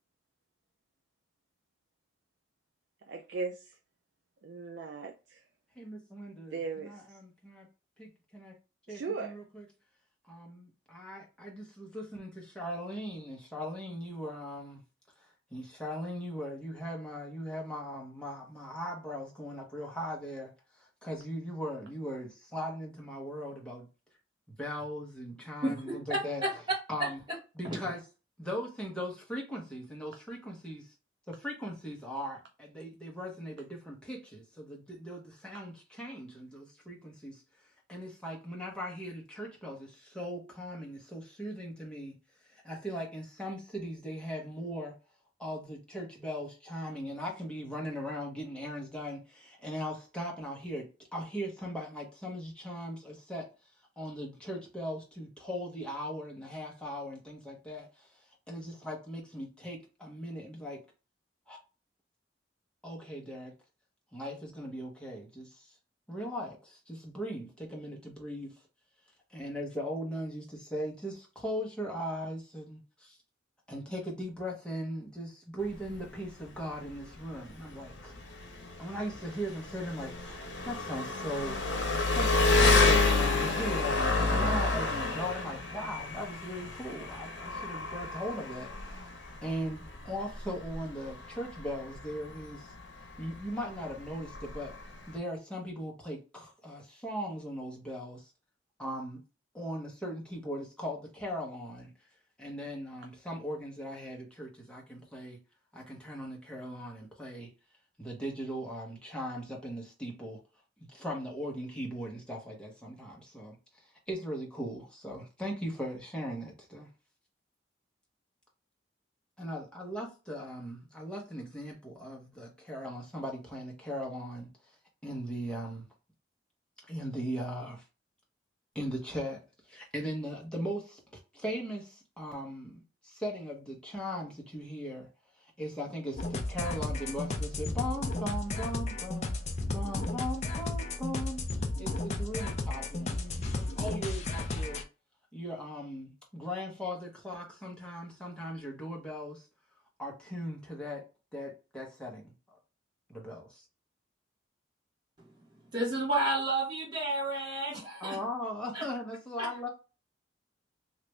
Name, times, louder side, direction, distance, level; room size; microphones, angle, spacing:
voice 1, 3.0-3.8 4.4-5.4 6.5-7.0 8.9-9.3, right 4 dB, 70° right, 0.4 m, -38 dB
voice 2, 5.8-7.7 8.0-8.5 8.9-9.6 10.3-14.8 15.2-20.5 20.8-23.9 24.6-26.4 26.9-27.2 27.5-28.0 28.4-30.9 31.3-37.4 37.9-42.1 42.5-44.9 45.4-50.9 51.1-53.5 54.0-58.2 58.5-60.8 61.5-61.6 62.8-63.5 64.1-65.7 66.1-68.5 69.3-73.2 73.7-78.1 78.8-81.6 82.1-89.1 89.4-92.7 93.2-94.7 95.1-98.3 98.8-99.2 99.5-101.9 102.4-105.4 105.7-107.5 108.0-110.4 110.9-116.9 119.4-124.5 125.0-125.9 126.9-127.8 128.7-129.4 129.7-131.0 131.3-135.1 135.4-139.4 139.7-141.4 141.8-144.8 145.3-149.5 150.0-151.0 151.3-152.6 153.1-153.7 158.0-159.7, equal, 5° left, 0.9 m, -39 dB
voice 3, 25.6-26.0 26.4-26.5 27.0-27.1 27.6-27.8 155.7-158.2 158.7-158.8 159.4-159.5, right 1 dB, 25° right, 1.4 m, -31 dB
Engine, 75.6-95.2, left 3 dB, 90° left, 0.7 m, -30 dB
Electonic Music, 136.2-144.8, left 2 dB, 35° left, 0.4 m, -34 dB
3.0 x 2.5 x 3.2 m
head